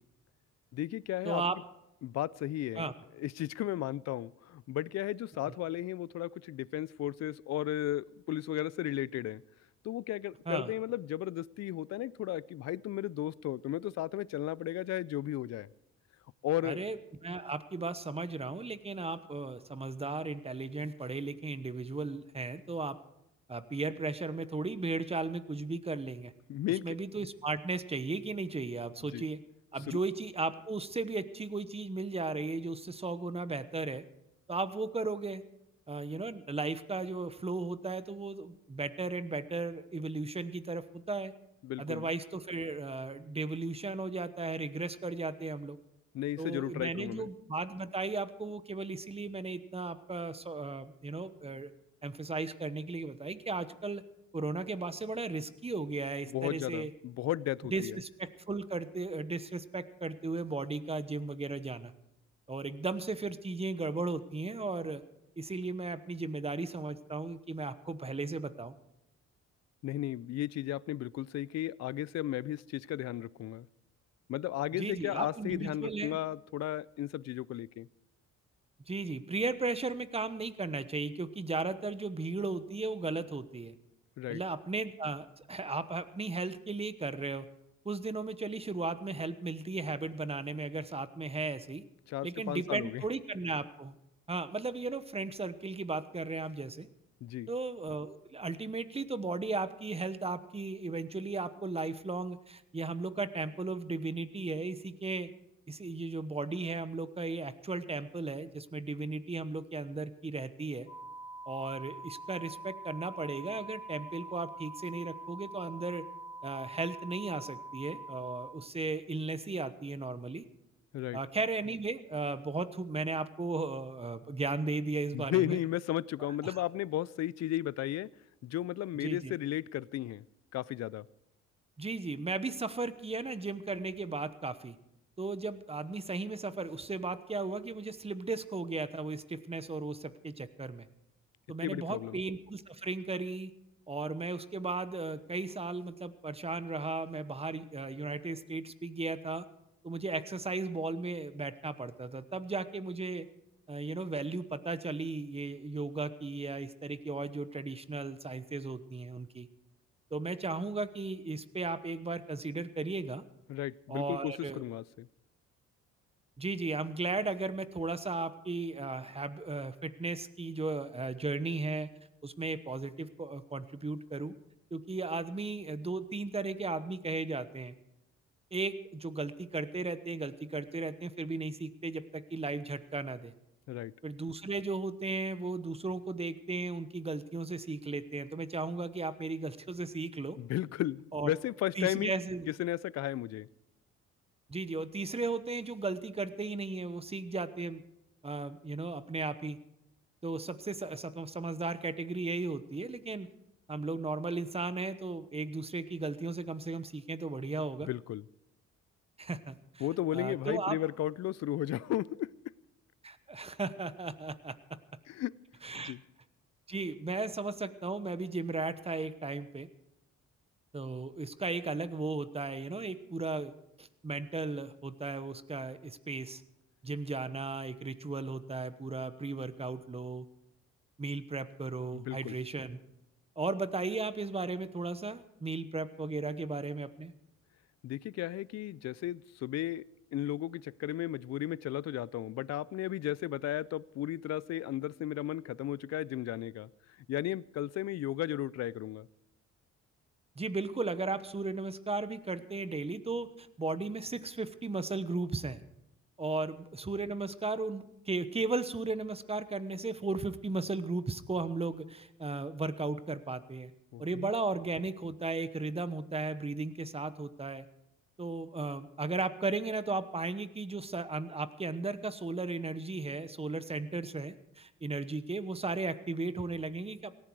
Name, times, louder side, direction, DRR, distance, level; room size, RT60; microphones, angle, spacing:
voice 1, 0.7-1.4 2.0-2.9 3.2-9.4 9.8-15.7 16.4-16.9 26.5-26.8 29.1-29.2 29.9-30.0 41.6-42.1 46.1-47.3 56.3-58.0 69.8-73.7 74.3-77.9 84.2-84.4 92.1-93.0 97.2-97.5 120.9-121.2 125.1-128.1 128.4-130.2 130.5-131.1 141.6-142.2 163.5-165.1 183.7-183.9 190.4-192.1 192.6-193.5 207.8-208.2 209.8-212.3 215.1-215.4 215.8-216.0 231.9-232.4 237.8-239.8 240.1-246.7 247.1-249.1 263.9-264.3, left 14 dB, 60° left, 22 dB, 0.5 m, -34 dB
voice 2, 1.2-1.6 2.8-2.9 5.5-5.6 10.5-10.7 16.6-17.0 17.2-23.0 23.5-26.3 26.8-29.4 29.7-34.0 34.5-35.4 35.9-41.3 41.8-45.8 46.4-51.7 52.0-54.0 54.3-56.9 57.7-61.9 62.5-65.0 65.4-68.7 74.7-76.2 78.9-83.7 84.3-87.4 87.8-91.8 92.2-94.0 94.3-96.9 97.5-105.3 105.7-110.9 111.5-116.0 116.4-120.4 121.1-125.6 126.4-126.6 129.0-129.3 131.8-134.8 135.2-140.9 141.5-143.5 143.9-149.5 149.8-153.3 153.7-159.5 160.1-163.2 163.9-164.6 166.4-171.9 172.2-174.3 174.7-177.7 178.5-183.3 184.0-190.4 191.1-191.3 191.7-192.5 194.5-197.8 198.2-199.6 200.2-203.3 203.7-207.9 209.2-209.9 210.1-210.8 213.0-214.5 215.6-215.9 216.7-219.7 220.7-226.4 226.8-230.3 231.0-232.8 233.4-237.1 250.4-255.6 256.2-263.7 264.0-267.7 268.2-277.1, right 3 dB, 20° right, 14 dB, 1.0 m, -36 dB
sound 1, 110.9-118.5, right 2 dB, 45° left, 3.5 m, -45 dB
18.0 x 14.0 x 4.7 m, 0.87 s
cardioid pair, 90°, 30 cm